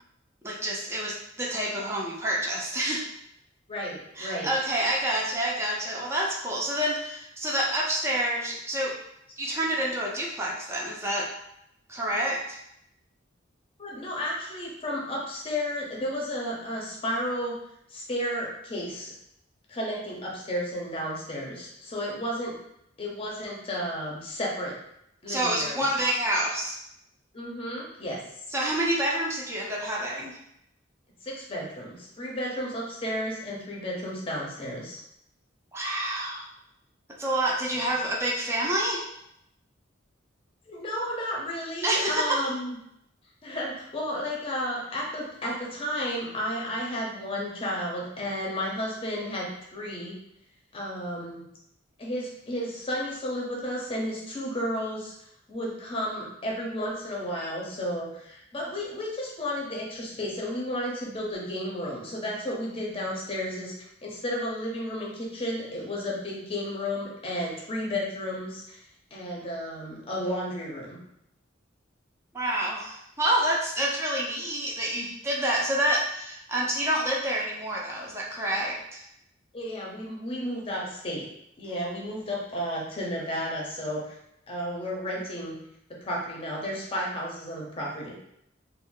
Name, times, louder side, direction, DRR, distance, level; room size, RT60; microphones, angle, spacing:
voice 1, 0.4-3.0 4.2-8.9 9.4-11.3 11.9-12.6 25.3-26.8 28.5-30.4 35.7-36.5 37.2-39.1 41.8-42.4 72.3-79.0, right 1 dB, 15° right, -4 dB, 0.5 m, -28 dB
voice 2, 3.7-4.5 13.8-17.6 17.9-19.1 19.7-22.5 23.0-24.7 25.2-25.8 27.3-28.2 31.2-35.0 40.7-42.8 43.4-50.2 50.7-51.5 52.0-55.1 55.5-63.7 64.0-68.8 69.1-71.0 79.5-81.3 81.6-84.2 84.5-85.6 85.9-88.1, equal, 30° left, -3 dB, 0.7 m, -32 dB
2.5 x 2.1 x 3.7 m, 0.77 s
head